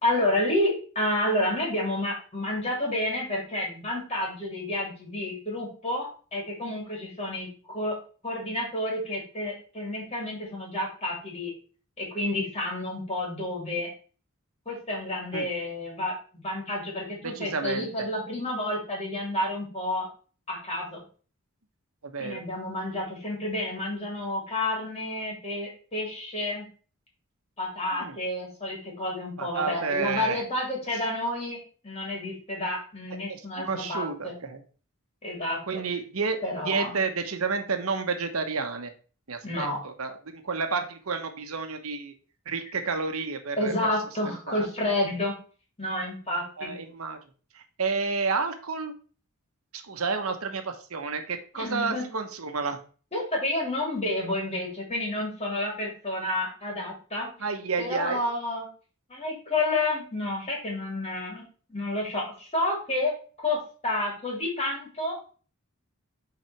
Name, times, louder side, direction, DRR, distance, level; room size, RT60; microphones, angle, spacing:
voice 1, 0.0-8.0 8.2-11.5 12.0-13.9 14.6-20.1 20.5-21.0 22.2-26.7 27.6-31.6 31.8-34.3 35.2-35.6 36.4-36.9 39.4-39.8 43.6-45.3 45.8-46.7 51.5-52.1 53.1-57.4 57.8-58.7 59.1-63.1 63.4-63.6 63.8-65.2, left 1 dB, 30° left, -1 dB, 3.1 m, -30 dB
voice 2, 17.2-18.1 22.0-22.4 27.9-28.2 29.4-30.4 33.3-34.6 35.7-36.4 36.6-38.9 39.3-42.1 42.5-43.7 44.5-44.7 46.6-47.2 47.5-48.9 49.7-52.8 57.4-58.2, right 4 dB, 80° right, 6 dB, 1.0 m, -30 dB
6.0 x 4.1 x 5.8 m, 0.39 s
head